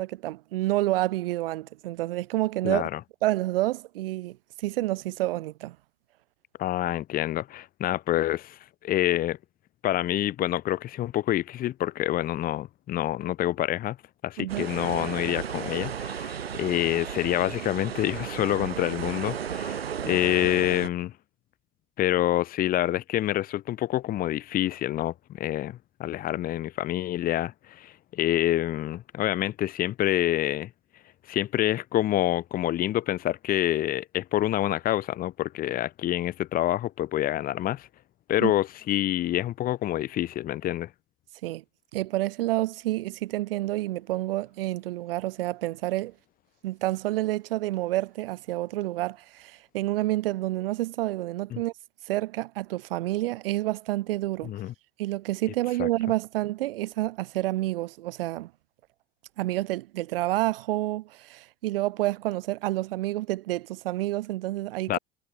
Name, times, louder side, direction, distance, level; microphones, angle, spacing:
voice 1, 0.0-2.8 3.2-5.8 14.4-14.7 38.4-38.5 41.4-41.6 41.9-46.1 46.6-51.7 52.1-54.5 55.0-58.5 59.4-65.0, right 17 dB, 70° right, 0.8 m, -29 dB
voice 2, 2.6-3.0 6.6-9.4 9.8-14.0 14.2-19.7 20.0-21.1 22.0-30.7 31.3-37.9 38.3-40.9 51.5-51.6 54.4-54.7 55.8-55.9 64.9-65.0, left 13 dB, 30° left, 0.5 m, -27 dB
sound 1, 14.5-20.9, right 8 dB, 90° right, 1.3 m, -34 dB
hypercardioid pair, 75°, 29 cm